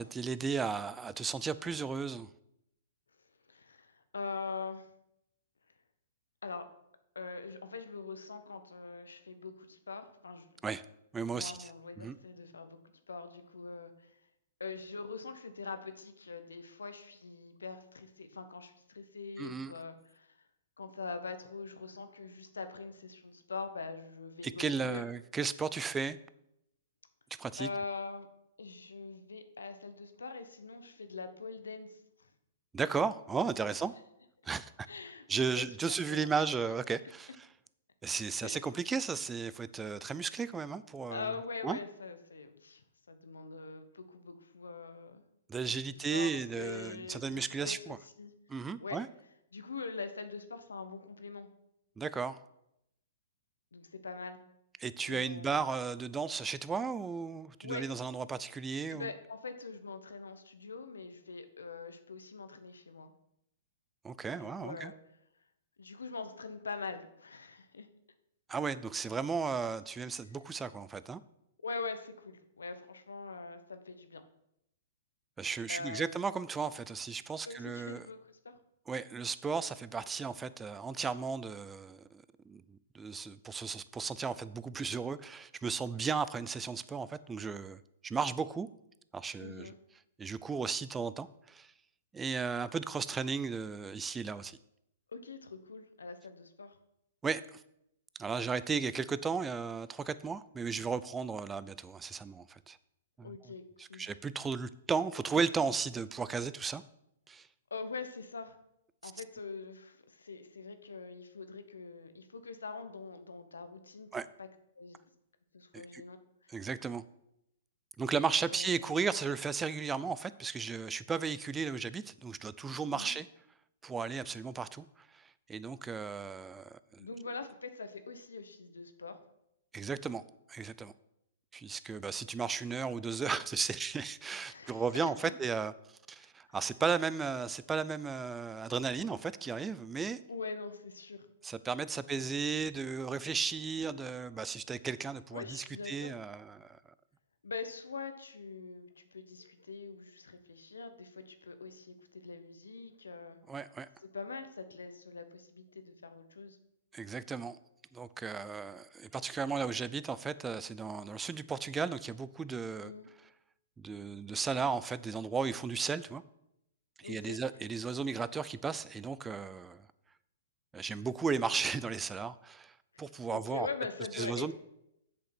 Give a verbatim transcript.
A-t-il aidé à à te sentir plus heureuse? Heu, alors, heu, j en fait, je le ressens quand, heu, je fais beaucoup de sport. Enfin, je Ouais, oui, moi aussi. vraiment, ouais, Mmh mh. j'essaie de faire beaucoup de sport. Du coup, heu heu, je ressens que c'est thérapeutique. Heu, des fois, je suis hyper stressée, enfin, quand je suis stressée Mmh ou, mh. heu, quand ça va pas trop, je ressens que juste après une session de sport, bah, je vais Et quel, beaucoup mieux. heu, quel sport tu fais? Tu pratiques? Heu, je vais à la salle de sport et sinon je fais de la pole dance. D'accord, oh intéressant. Je je Ouais. de suite vu l'image, heu, OK. C'est c'est assez compliqué ça, c'est faut être, heu, très musclé quand même, hein, pour, heu Heu, ouais, ouais? ouais, ça c'est oui, ça demande, heu, beaucoup, beaucoup, heu, de D'agilité et force de une et certaine musculation, souplesse ouais. aussi. Mmh mh, Ouais, ouais. du coup, heu, la salle de sport, c'est un bon complément, D'accord. donc c'est pas mal. Et tu as une Mais barre, heu, de danse chez toi ou tu dois aller ouais, dans un endroit particulier ou? beh, en fait, je m'entraîne en studio, mais je vais, heu, je peux aussi m'entraîner chez moi. OK, Du coup, ouais, OK. heu, du coup, je m'entraîne pas mal. Ah ouais, donc c'est vraiment, heu, tu aimes ça beaucoup ça quoi, en fait, hein? Ouais, ouais, c'est cool. Ouais, franchement, heu, ça me fait du bien. Bah, je je suis Heu, exactement comme toi, en fait, aussi. Je pense toi que aussi, tu fais le beaucoup de sport? ouais, le sport, ça fait partie, en fait, heu, entièrement de de se pour se pour se sentir, en fait, beaucoup plus heureux. Je me sens bien après une session de sport, en fait, donc je je marche beaucoup. Alors je je OK. et je cours aussi de temps en temps et heu, un peu de cross training, heu, ici et là aussi. OK, trop cool, à la salle de sport. Ouais, alors là, j'ai arrêté il y a quelque temps, il y a trois quatre mois, mais je vais reprendre, là, bientôt, incessamment, en fait. Heu, OK, parce que cool. j'avais plus trop le temps. Faut trouver le temps aussi de pouvoir caser tout ça. Oh ouais, c'est ça. En fait, heu, c'est c'est vrai qu'il faudrait que il faut que ça rentre dans dans ta routine Ouais, pour pas que ça que ce e soit e gênant. exactement. Donc la marche à pied et Heu, courir, ça je le fais assez régulièrement en fait, parce que je je suis pas véhiculé là où j'habite, donc je dois toujours mmh marcher pour aller absolument partout et donc heu Donc voilà, en fait, ça fait aussi office de sport. exactement, exactement. Puisque, bah, si tu marches une heure ou deux heures, tu sais, tu reviens en fait et heu, alors c'est pas la même, heu, c'est pas la même, heu, adrénaline en fait qui arrive, mais Ouais, non, c'est sûr. ça permet de s'apaiser, de réfléchir, de bah, si tu es avec quelqu'un, de pouvoir Ouais, bien discuter, sûr. heu Bah, soit tu tu peux discuter ou juste réfléchir. Des fois, tu peux aussi écouter de la musique, heu, ouais, ouais. c'est pas mal, ça te laisse la possibilité de faire autre chose. Exactement. Donc, heu et particulièrement là où j'habite en fait, heu, c'est dans dans le sud du Portugal, donc il y a beaucoup de Mmh. de de salars en fait, des endroits où ils font du sel, tu vois? Et il y a des OK. a et des oiseaux migrateurs qui passent et donc, heu, j'aime beaucoup aller marcher dans les salars pour pouvoir OK, voir en ouais, fait bah, tous ça ces doit oiseaux.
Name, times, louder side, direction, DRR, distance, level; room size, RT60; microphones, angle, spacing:
voice 1, 0.0-2.3 10.6-10.8 11.1-11.7 12.0-12.2 19.4-19.7 24.4-26.2 27.4-27.7 32.7-33.9 34.4-34.7 35.3-37.3 38.0-41.3 41.6-41.8 45.5-48.0 48.5-49.1 52.0-52.4 54.8-59.1 64.0-64.9 68.5-71.2 75.4-78.1 78.9-87.8 88.0-88.7 89.1-89.7 90.2-91.7 92.1-94.6 97.2-97.6 98.2-102.8 103.2-103.4 103.8-106.8 107.3-107.5 109.0-109.1 114.1-114.3 115.7-116.0 116.5-117.0 118.0-123.3 123.8-124.9 125.1-125.2 125.5-127.1 129.7-130.2 130.5-130.9 131.5-135.7 136.1-140.2 141.4-146.8 153.5-153.9 156.9-157.6 157.9-162.9 163.8-166.2 167.0-169.8 170.7-173.7 174.1-174.5, right 5 dB, 15° right, 16 dB, 0.5 m, -35 dB
voice 2, 3.5-4.9 6.4-6.7 7.1-10.5 11.3-12.8 13.1-14.1 14.6-20.4 20.8-25.1 27.6-28.3 28.6-32.3 34.9-35.3 35.5-35.6 36.1-36.6 38.4-38.6 41.1-45.2 46.1-48.3 48.8-49.0 49.5-51.5 53.7-54.4 55.0-55.6 57.6-57.9 58.9-63.1 64.3-65.0 65.8-67.9 70.1-70.4 71.6-74.2 75.7-76.3 77.4-78.6 89.4-89.8 95.1-96.8 103.2-103.6 103.9-104.1 107.7-108.6 109.0-114.1 114.4-114.5 114.8-115.0 115.5-116.2 116.4-116.7 118.5-119.1 122.9-123.1 127.0-129.2 134.5-135.3 140.3-141.3 141.9-142.3 145.3-146.1 147.4-153.4 154.0-156.6 162.8-163.1 167.0-167.4 172.9-174.5, left 4 dB, 85° left, 10 dB, 1.1 m, -43 dB
7.7 x 6.6 x 6.1 m, 0.80 s
hypercardioid pair, 120°, 0 cm